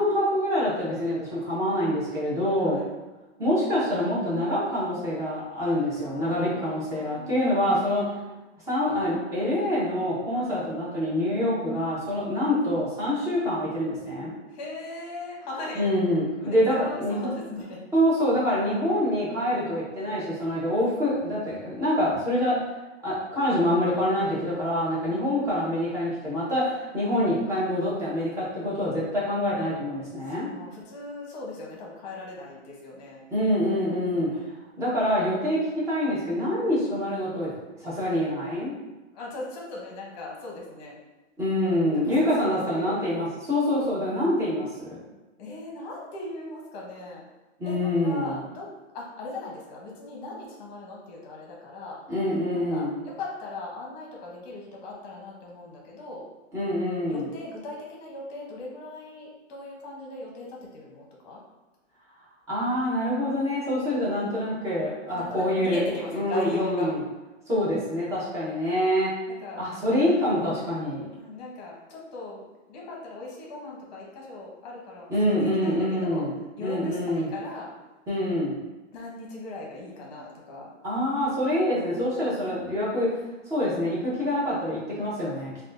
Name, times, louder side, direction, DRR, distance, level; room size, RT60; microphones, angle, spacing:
voice 1, 0.0-2.8 3.4-8.0 8.7-14.3 15.8-17.3 17.9-22.6 23.0-30.5 33.3-34.3 34.8-37.5 37.8-38.7 41.4-45.0 47.6-48.4 52.1-53.0 56.5-57.3 62.5-65.8 66.1-67.0 67.5-69.1 69.6-71.1 75.1-76.3 76.6-77.3 78.1-78.6 80.8-83.1 83.5-85.5, left 1 dB, 10° right, -8 dB, 0.6 m, -26 dB
voice 2, 6.0-7.8 10.3-10.5 14.5-15.9 16.4-17.8 25.1-25.5 30.4-33.2 33.8-34.6 39.1-41.0 42.2-42.3 42.7-43.1 45.4-47.2 47.6-48.7 48.9-52.0 52.5-56.3 57.1-61.4 65.1-66.9 69.3-69.6 71.2-75.1 75.4-76.3 76.6-77.7 78.9-80.7, left 2 dB, 35° left, -2 dB, 0.8 m, -39 dB
3.3 x 2.3 x 2.5 m, 1.1 s
hypercardioid pair, 150°, 37 cm